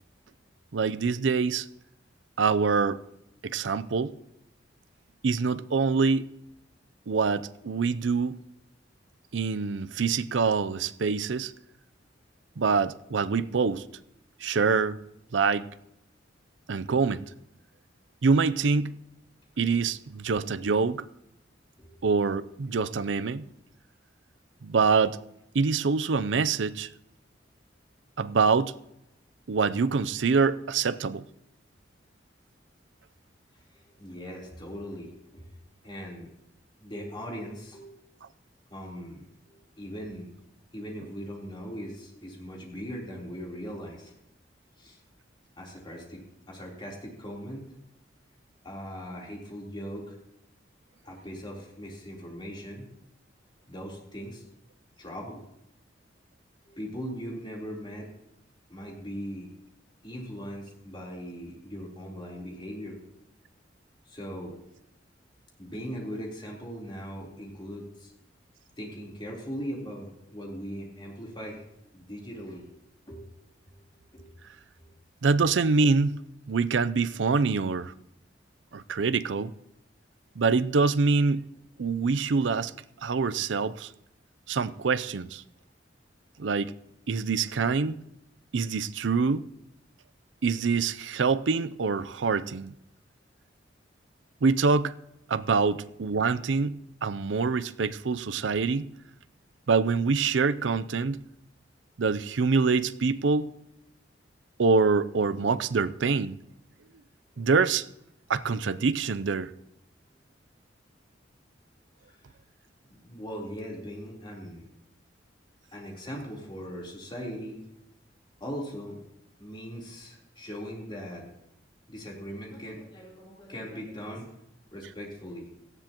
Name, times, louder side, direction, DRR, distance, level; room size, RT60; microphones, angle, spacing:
voice 1, 0.7-1.7 2.4-3.0 3.4-4.1 5.2-6.2 7.1-8.4 9.3-11.5 12.6-13.8 14.4-15.0 15.3-15.7 16.7-17.3 18.2-18.9 19.6-21.1 22.0-23.5 24.6-25.2 25.5-26.9 28.2-28.7 29.5-31.2 75.2-76.2 76.5-77.9 78.7-79.6 80.4-81.4 81.8-82.7 83.0-83.9 84.5-85.4 86.4-86.7 87.1-88.0 88.5-89.5 90.4-92.7 94.4-94.9 95.3-98.9 99.7-101.2 102.0-103.5 104.6-106.4 107.4-107.9 108.3-109.5, right 4 dB, 85° right, 16 dB, 0.5 m, -25 dB
voice 2, 33.9-35.4 35.8-36.3 36.8-38.0 38.7-40.3 40.7-44.1 44.8-45.0 45.6-47.7 48.6-50.2 51.0-52.9 53.7-54.4 55.0-55.4 56.7-58.1 58.7-59.5 60.0-63.0 64.1-64.6 65.6-68.1 68.8-71.6 71.9-72.7 73.1-73.3 73.7-73.8 74.1-74.3 74.8-74.9 107.4-107.5 112.1-112.2 112.9-114.7 115.7-117.6 118.4-119.0 119.4-121.3 121.9-124.3 124.7-125.5, equal, 25° left, -2 dB, 3.6 m, -39 dB
17.5 x 14.5 x 3.0 m, 0.83 s
head